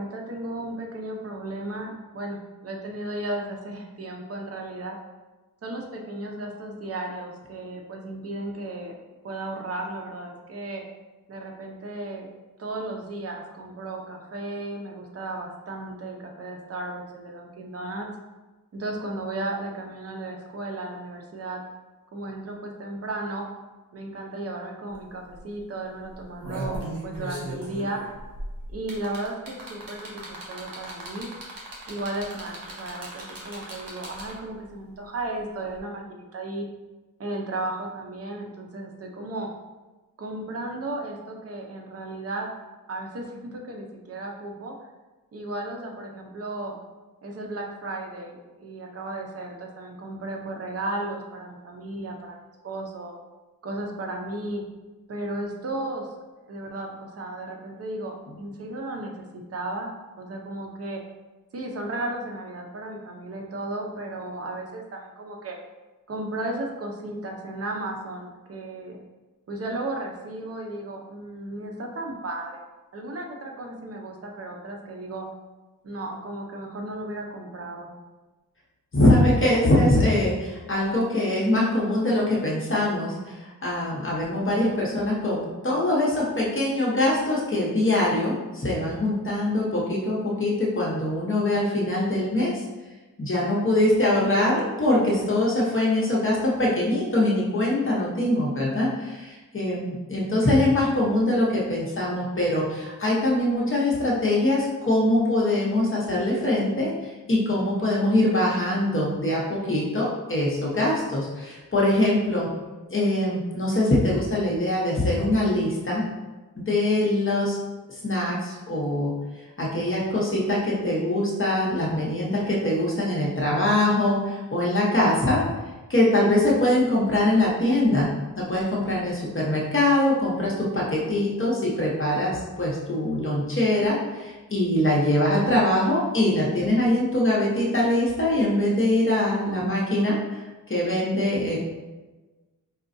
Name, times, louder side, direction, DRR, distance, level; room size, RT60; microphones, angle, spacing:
voice 1, 0.0-5.0 5.6-8.9 9.2-10.8 11.3-12.3 12.6-18.1 18.7-21.6 22.1-23.5 23.9-28.0 28.7-31.3 31.9-36.7 37.2-39.5 40.2-42.5 42.9-44.7 45.3-46.8 47.2-52.4 52.6-53.1 53.6-54.6 55.1-56.1 56.5-59.9 60.2-61.0 61.5-65.6 66.1-69.0 69.5-72.6 72.9-75.3 75.8-77.9, right 2 dB, 45° right, 1 dB, 0.6 m, -34 dB
sound 1, 24.9-25.0 25.3-25.6 26.1-34.5 35.7-35.8, right 1 dB, 80° right, 1.0 m, -37 dB
voice 2, 78.9-83.3 83.6-92.6 93.2-106.9 107.3-109.4 109.7-112.5 112.9-116.0 116.6-117.6 118.0-119.1 119.6-125.4 125.9-128.1 128.4-140.2 140.7-141.6, left 1 dB, 40° left, -5 dB, 0.9 m, -23 dB
4.9 x 2.3 x 2.6 m, 1.2 s
wide cardioid pair, 85°, 33 cm